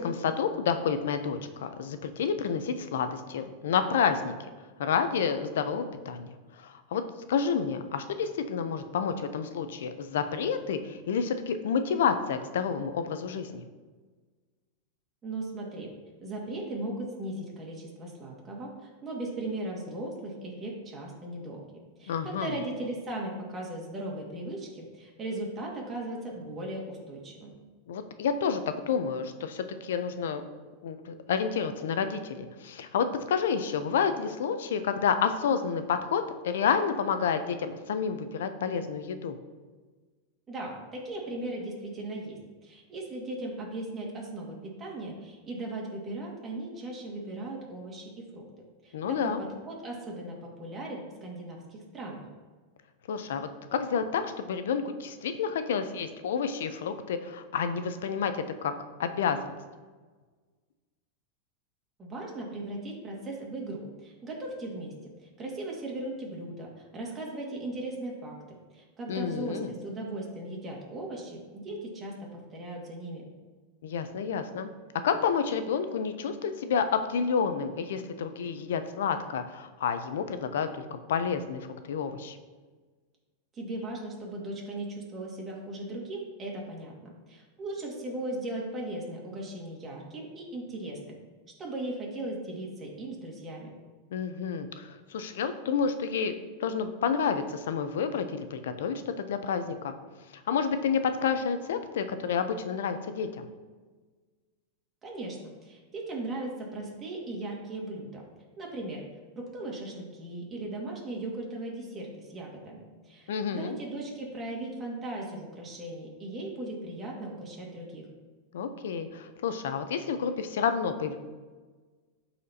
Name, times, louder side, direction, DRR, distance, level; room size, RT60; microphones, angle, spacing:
voice 1, 0.0-4.3 4.8-7.0 7.3-13.6 22.1-22.6 27.9-28.6 28.9-30.4 30.8-39.4 48.9-49.4 53.1-58.7 59.0-59.6 69.1-69.7 73.8-74.7 75.0-82.4 94.1-96.3 96.6-99.9 100.3-103.5 113.3-113.8 118.5-121.2, left 6 dB, 85° left, 9 dB, 0.6 m, -29 dB
voice 2, 15.2-15.9 16.2-21.6 22.0-27.5 40.5-48.4 48.8-52.2 62.0-64.9 65.4-68.4 68.7-73.3 83.5-91.2 91.6-93.7 105.0-108.2 108.6-109.0 109.4-118.1, right 2 dB, 25° right, -2 dB, 1.9 m, -38 dB
12.5 x 4.3 x 2.8 m, 1.4 s
supercardioid pair, 135°, 0 cm